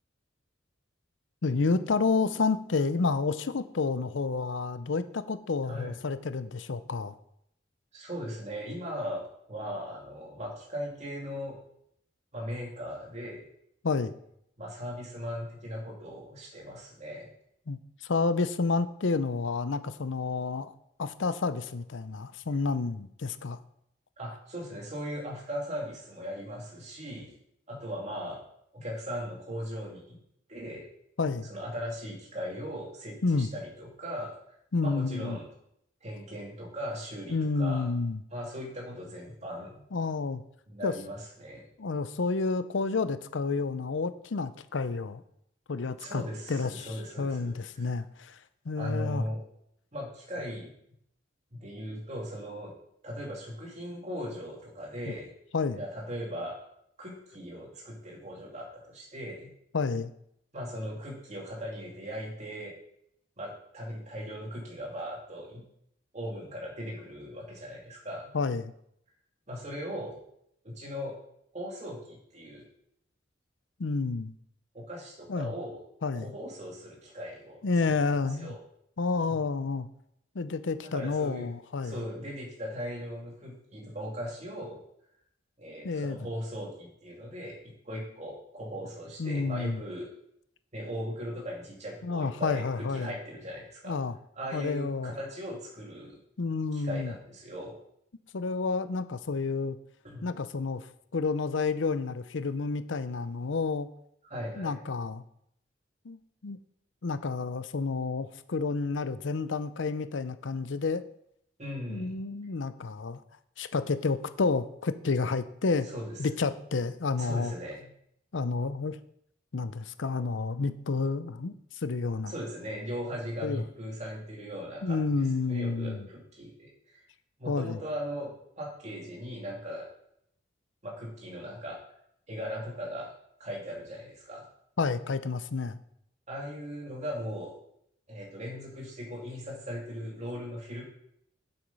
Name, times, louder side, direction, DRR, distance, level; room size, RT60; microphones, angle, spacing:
voice 1, 1.4-7.2 13.8-14.1 17.7-20.7 21.0-23.6 31.2-31.5 33.2-33.5 34.7-35.4 37.3-38.2 39.9-40.4 40.8-40.9 41.8-45.2 45.7-46.2 46.5-48.4 48.6-49.2 55.1-55.2 55.5-55.8 59.7-60.1 68.3-68.7 73.8-74.3 75.3-75.5 76.0-76.3 77.6-78.5 79.0-79.9 80.3-82.0 85.8-86.2 89.2-89.8 92.0-93.1 93.8-94.2 94.5-95.1 96.4-97.1 98.3-99.8 100.2-103.9 104.6-105.2 106.0-106.6 107.0-111.0 111.9-113.2 113.6-115.9 116.2-117.5 118.3-119.0 119.5-122.3 123.4-123.6 124.8-126.1 127.5-127.8 134.8-135.8, left 4 dB, 85° left, 13 dB, 0.6 m, -30 dB
voice 2, 7.9-9.2 9.5-11.6 12.3-13.4 14.6-17.3 24.2-27.3 27.7-28.4 28.7-30.2 30.5-30.9 31.5-34.3 34.8-35.5 36.0-37.9 38.3-39.8 40.7-41.7 46.0-47.9 48.8-49.4 49.9-50.7 51.5-52.7 53.0-55.3 55.8-56.6 57.0-59.5 60.5-62.7 63.4-65.6 66.1-68.3 69.5-70.2 70.6-71.2 71.5-72.7 74.7-75.8 76.2-77.6 78.4-78.6 79.2-79.4 80.9-81.5 81.8-84.8 85.6-87.6 87.8-90.1 90.7-94.0 94.4-96.2 96.7-97.8 100.0-100.3 104.2-104.8 111.6-112.2 115.9-116.2 117.2-117.9 122.3-127.0 127.4-129.9 130.8-131.8 132.3-133.1 133.4-134.4 136.3-137.5 138.1-140.8, equal, 40° right, -2 dB, 2.7 m, -38 dB
7.9 x 7.1 x 5.4 m, 0.73 s
head